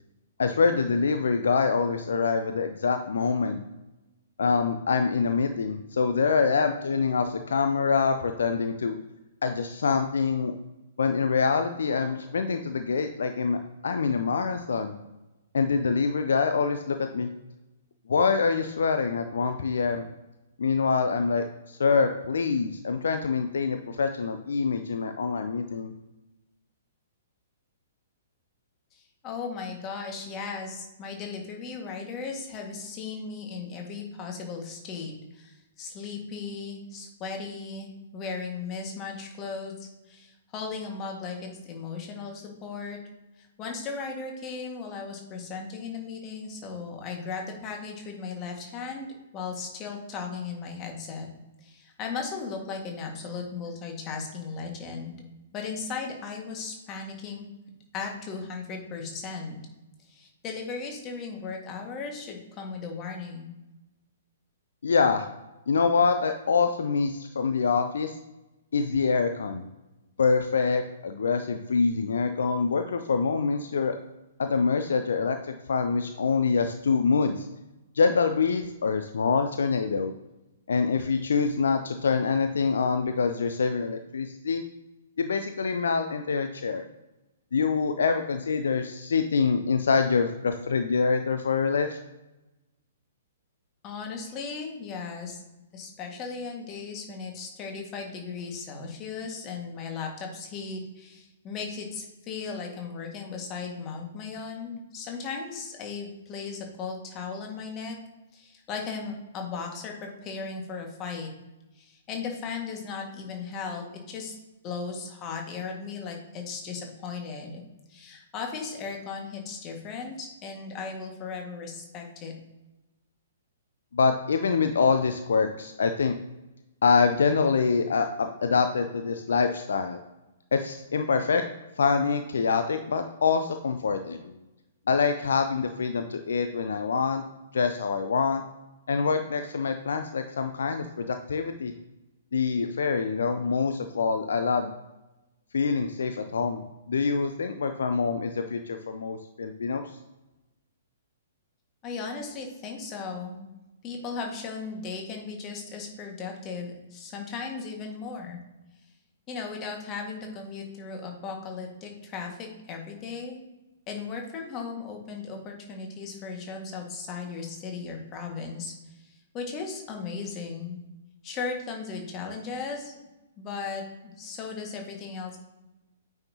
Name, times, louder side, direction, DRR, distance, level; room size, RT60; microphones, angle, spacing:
voice 1, 0.4-3.6 4.4-9.0 9.4-10.5 11.0-13.6 13.8-14.9 15.5-17.3 18.1-20.1 20.6-25.9 64.8-65.3 65.7-68.2 68.7-69.6 70.2-73.9 74.4-77.5 77.9-80.1 80.7-84.6 85.2-86.8 87.5-92.0 123.9-126.2 126.8-130.0 130.5-131.4 131.8-134.4 134.9-137.2 137.5-138.4 138.9-141.7 142.3-144.7 145.5-149.8, left 5 dB, 60° left, 7 dB, 0.5 m, -25 dB
voice 2, 28.9-43.0 43.4-51.3 51.6-55.2 55.5-57.5 57.9-59.6 60.1-63.5 93.8-95.4 95.7-108.0 108.3-111.3 111.7-114.3 114.6-117.6 117.9-122.3 151.8-153.5 153.8-158.4 159.3-163.4 163.9-170.8 171.2-172.9 173.4-175.4, left 5 dB, 25° left, 2 dB, 1.8 m, -36 dB
8.8 x 5.6 x 2.9 m, 1.0 s
figure-of-eight pair, 115°, 0 cm